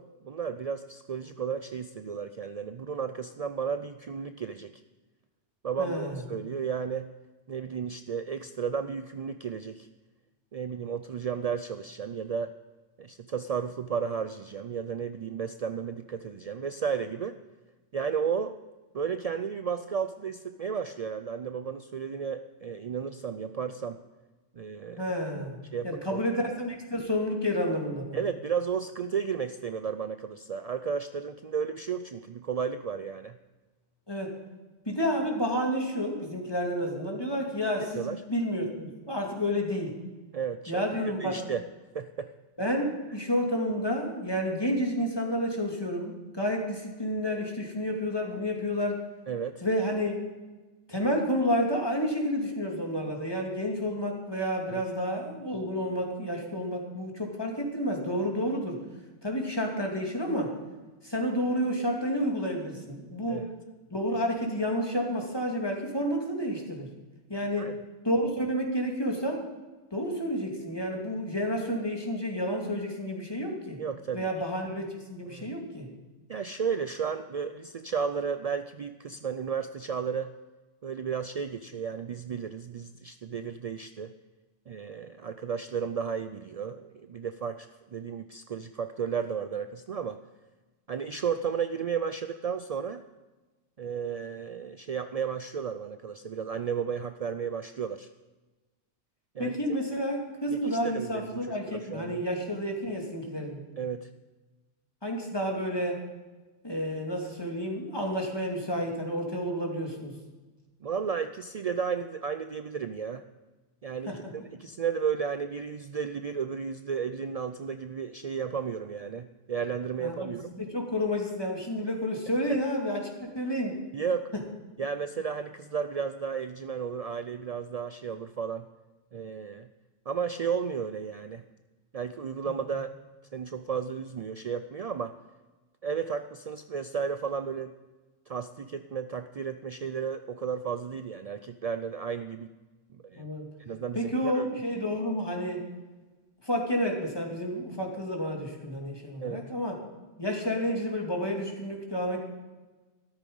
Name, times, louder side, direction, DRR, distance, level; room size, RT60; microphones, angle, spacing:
voice 1, 0.0-4.7 5.6-7.1 7.5-9.9 10.5-12.5 13.0-17.4 17.9-18.6 18.9-24.0 24.6-25.1 25.7-26.2 28.1-33.4 37.9-38.2 40.3-41.6 41.9-42.3 49.3-49.6 54.7-54.8 63.3-63.4 67.6-67.7 73.8-74.3 75.3-75.5 76.3-80.3 80.8-84.1 84.7-90.2 90.9-93.1 93.8-98.1 99.4-99.6 100.5-102.2 103.8-104.1 110.8-113.2 113.8-114.2 114.6-120.5 122.5-122.6 123.9-124.3 124.8-128.7 129.1-129.7 130.1-131.5 131.9-132.9 133.3-135.1 135.8-137.7 138.3-142.5 142.9-143.3 143.7-144.5 149.2-149.4, right 6 dB, 55° right, 10 dB, 0.4 m, -33 dB
voice 2, 5.8-6.2 25.0-25.6 25.8-28.2 34.1-34.4 34.9-40.0 40.7-41.4 42.6-49.0 49.6-50.2 50.9-58.8 59.2-60.5 61.0-63.5 63.9-66.9 67.3-67.7 68.0-69.4 69.9-73.8 74.1-75.9 99.4-103.6 105.0-106.0 106.6-110.1 114.1-114.2 120.0-123.8 143.2-143.4 143.9-145.6 146.4-149.8 150.2-152.2, equal, 20° left, 1 dB, 2.6 m, -30 dB
13.5 x 13.5 x 5.4 m, 1.2 s
omnidirectional pair, 1.3 m